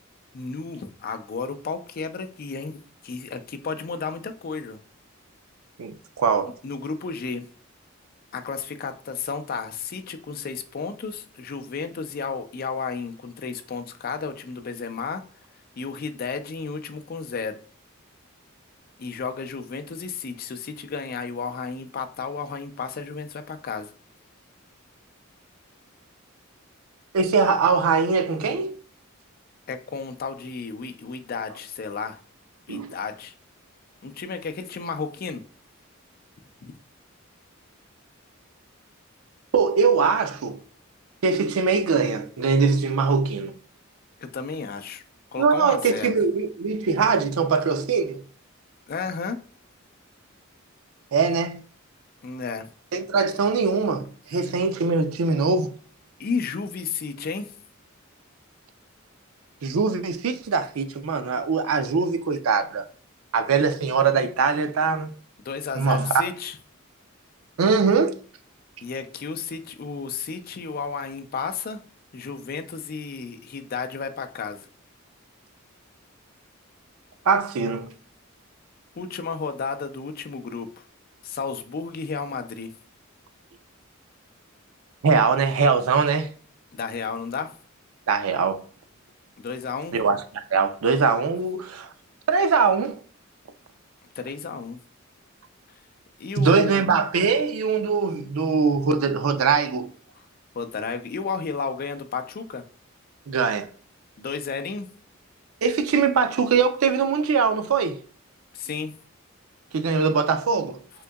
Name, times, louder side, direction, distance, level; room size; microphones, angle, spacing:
voice 1, 0.3-2.8 3.0-4.8 6.6-7.4 8.3-15.2 15.8-17.6 19.0-23.9 29.7-32.2 32.7-33.3 34.0-35.4 36.6-36.7 44.2-45.0 45.3-46.1 48.9-49.4 52.2-52.7 56.2-57.5 65.4-66.6 68.8-71.8 72.1-74.7 79.0-80.7 81.2-82.7 86.7-87.5 89.4-90.0 94.2-94.8 96.2-96.8 100.5-102.6 104.2-104.9 108.5-108.9, left 5 dB, 45° left, 0.4 m, -32 dB
voice 2, 5.8-6.6 27.1-28.8 32.7-32.9 39.5-40.6 41.2-43.5 45.4-48.2 51.1-51.6 52.9-55.7 59.6-62.8 63.3-65.1 65.8-66.2 67.6-68.2 77.3-77.9 85.0-86.3 88.1-88.6 89.9-91.9 92.3-93.0 96.4-99.9 103.3-103.7 105.6-108.0 109.7-110.8, right 5 dB, 90° right, 0.4 m, -22 dB
3.7 x 2.7 x 2.2 m
head